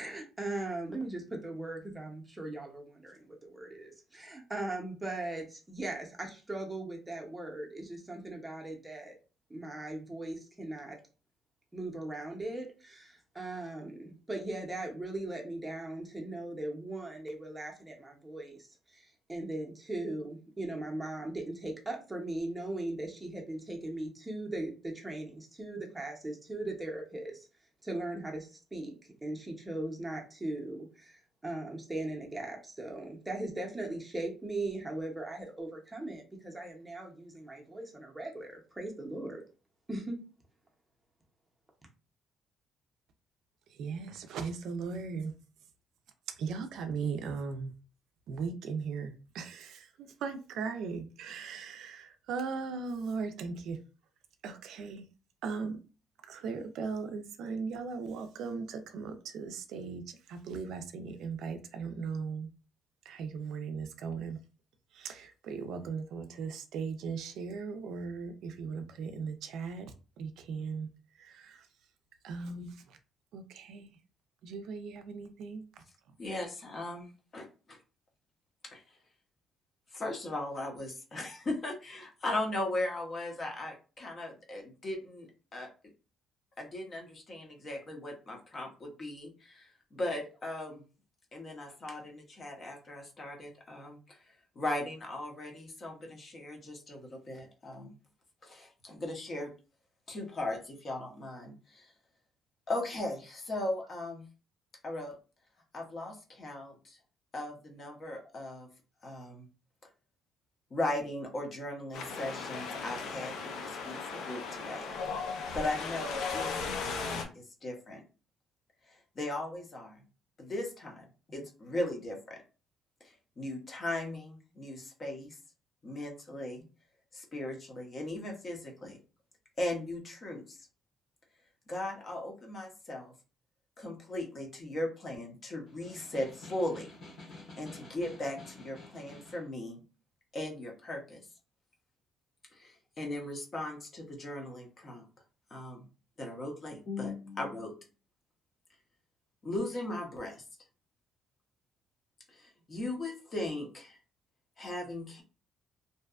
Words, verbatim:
Um, let me just put the word because I'm sure y'all are wondering what the word is. Um, but yes, I struggle with that word. It's just something about it that my voice cannot move around it. Um, but yeah, that really let me down to know that one, they were laughing at my voice. And then two, you know, my mom didn't take up for me knowing that she had been taking me to the, the trainings, to the classes, to the therapists to learn how to speak. And she chose not to um, stand in the gap. So that has definitely shaped me. However, I have overcome it because I am now using my voice on a regular. Praise the Lord. Yes, praise the Lord. Y'all got me um weak in here. I'm crying. Oh Lord, thank you. Okay. Um, Clarabelle and Son, y'all are welcome to come up to the stage. I believe I sent you invites. I don't know how your morning is going, but you're welcome to come up to the stage and share, or if you want to put it in the chat, you can. Um, okay. Juva, you have anything? Yes. Um, first of all, I was, I don't know where I was. I, I kind of didn't, uh, I didn't understand exactly what my prompt would be, but, um, and then I saw it in the chat after I started, um, writing already. So I'm going to share just a little bit. Um, I'm going to share two parts if y'all don't mind. Okay, so um, I wrote, I've lost count of the number of um, writing or journaling sessions I've had with this beautiful group today, but I know this is different. They always are, but this time it's really different. New timing, new space, mentally, spiritually, and even physically, and new truths. God, I'll open myself completely to your plan to reset fully and to get back to your plan for me and your purpose. And in response to the journaling prompt um, that I wrote late, but I wrote, losing my breast. You would think having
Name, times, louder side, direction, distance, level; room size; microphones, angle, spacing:
voice 1, 0.0-9.1 9.5-11.0 11.7-18.7 18.9-27.5 27.8-28.9 29.2-39.4 39.9-40.2, right 2 dB, 10° right, 0.6 m, -39 dB
voice 2, 43.7-45.3 46.4-47.7 48.3-53.8 54.4-55.0 55.4-55.8 56.2-62.5 63.1-64.4 64.9-70.9 71.2-71.7 72.2-73.0 73.3-73.9 74.4-75.7, right 5 dB, 70° right, 0.3 m, -38 dB
voice 3, 76.2-77.8 78.7-78.8 79.9-85.7 86.6-90.8 91.3-94.2 94.6-97.9 98.4-99.5 100.1-101.9 102.7-104.3 104.8-105.2 105.7-107.0 107.3-108.7 109.0-109.4 110.7-113.3 113.6-114.9 115.3-118.0 118.9-120.0 120.4-122.4 123.0-125.4 125.8-126.6 127.1-129.0 129.6-130.6 131.7-133.1 133.8-136.9 137.6-139.8 140.3-141.2 142.5-145.0 145.5-145.9 146.2-147.7 149.4-150.4 152.3-154.0 154.6-155.2, left 1 dB, 30° left, 0.6 m, -38 dB
Wind, 111.9-117.2, left 4 dB, 75° left, 0.5 m, -37 dB
Snare drum, 135.7-139.5, left 2 dB, 50° left, 1.0 m, -50 dB
2.6 x 2.2 x 2.3 m
cardioid pair, 155°, 0 cm